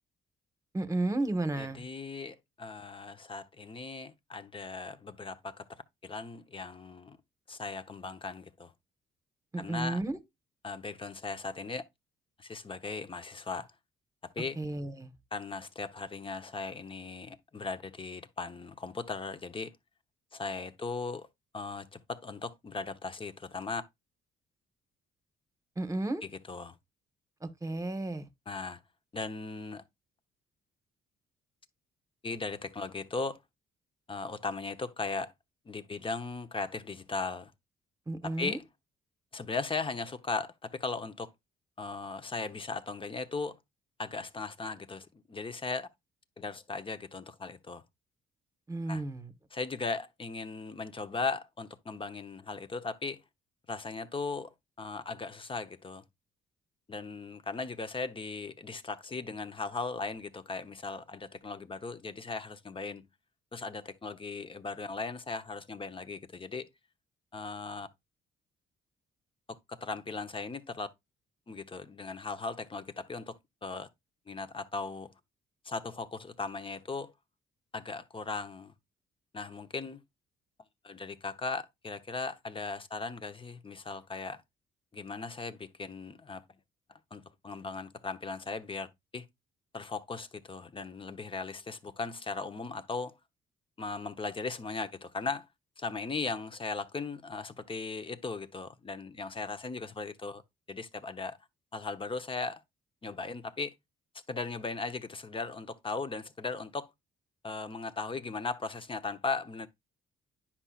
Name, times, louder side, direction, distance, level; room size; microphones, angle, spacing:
voice 1, 0.7-1.8 9.5-10.2 14.6-15.1 25.8-26.2 27.4-28.3 38.1-38.6 48.7-49.3, right 2 dB, 15° right, 1.2 m, -33 dB
voice 2, 1.6-5.6 6.0-7.2 7.5-8.7 9.6-10.0 10.6-11.8 12.4-13.7 14.4-14.6 15.3-19.7 20.3-21.3 21.5-23.8 26.5-26.8 28.5-28.8 29.1-29.8 32.2-33.4 34.1-35.3 35.7-37.5 38.2-38.6 39.3-41.3 41.8-43.6 44.0-45.9 46.4-47.8 48.9-49.0 49.5-53.2 53.7-56.0 56.9-63.1 63.5-66.7 67.3-67.9 69.5-70.9 71.5-73.9 74.3-75.1 75.6-77.1 77.7-78.7 79.3-80.0 80.8-84.4 84.9-86.4 87.1-88.9 89.1-89.3 89.7-93.1 93.8-95.5 95.8-100.4 100.7-101.4 101.7-102.6 103.0-103.7 104.3-106.9 107.4-109.7, left 4 dB, 25° left, 0.9 m, -38 dB
9.7 x 5.8 x 2.4 m
cardioid pair, 90°, 20 cm